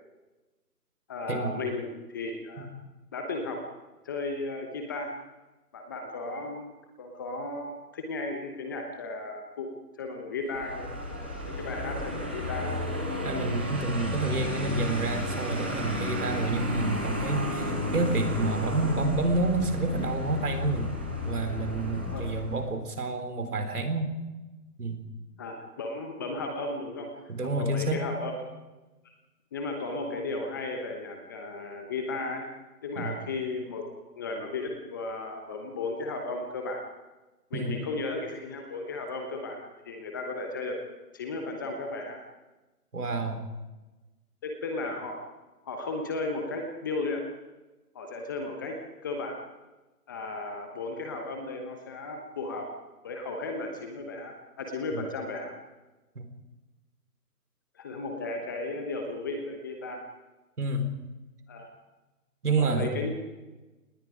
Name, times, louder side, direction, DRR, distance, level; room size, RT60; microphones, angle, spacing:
voice 1, 1.1-2.7 3.1-3.6 4.0-5.2 5.7-10.9 11.6-12.7 22.1-22.3 25.4-27.1 27.4-28.4 29.5-32.5 32.8-33.8 34.2-36.8 37.5-40.8 41.1-42.2 44.4-45.3 45.6-47.2 47.9-48.7 49.0-49.4 50.1-52.6 53.0-55.5 57.7-60.0 61.5-61.7 62.6-63.1, left 3 dB, 15° left, 3 dB, 1.0 m, -35 dB
Vehicle, 10.5-22.7, left 1 dB, 5° right, 0.7 m, -32 dB
voice 2, 13.2-21.0 21.2-24.1 24.8-25.0 27.3-28.0 33.0-33.1 37.5-37.8 42.9-43.5 54.9-55.0 56.2-56.3 60.6-60.9 62.4-62.9, right 3 dB, 65° right, 7 dB, 4.1 m, -29 dB
27.0 x 19.5 x 5.0 m, 1.1 s
figure-of-eight pair, 155°, 48 cm